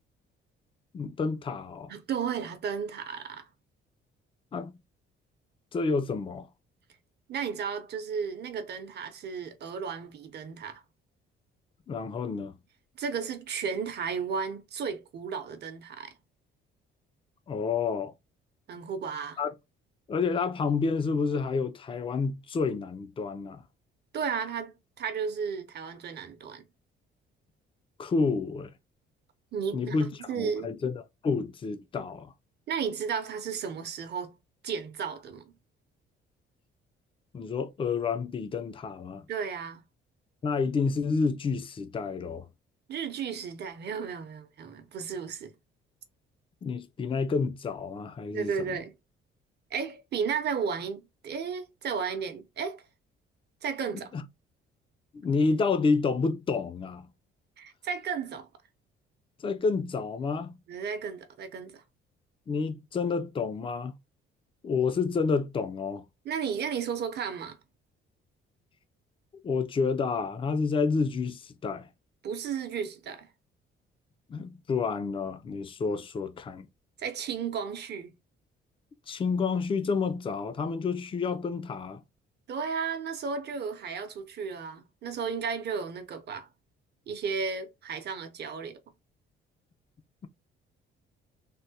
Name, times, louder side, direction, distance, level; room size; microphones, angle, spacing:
voice 1, 0.9-1.9 4.5-4.8 5.7-6.5 11.9-12.6 17.5-18.1 19.4-19.5 20.1-23.6 28.0-28.7 29.7-32.3 37.3-39.3 40.4-42.5 46.6-48.7 54.1-54.2 55.1-57.1 59.4-60.6 62.5-64.0 64.6-66.0 69.4-71.9 74.3-76.7 79.1-82.0, left 4 dB, 25° left, 0.4 m, -29 dB
voice 2, 1.9-3.5 7.3-10.8 13.0-16.1 18.7-19.4 24.1-26.7 29.5-30.0 30.3-30.7 32.7-34.3 34.6-35.5 39.3-39.8 42.9-45.5 48.3-48.9 49.7-52.8 53.6-54.1 57.6-58.5 60.7-61.8 66.2-67.6 72.2-73.3 77.0-78.1 82.5-86.5 87.1-88.8, right 6 dB, 55° right, 0.7 m, -34 dB
3.4 x 2.1 x 2.7 m
cardioid pair, 110°, 21 cm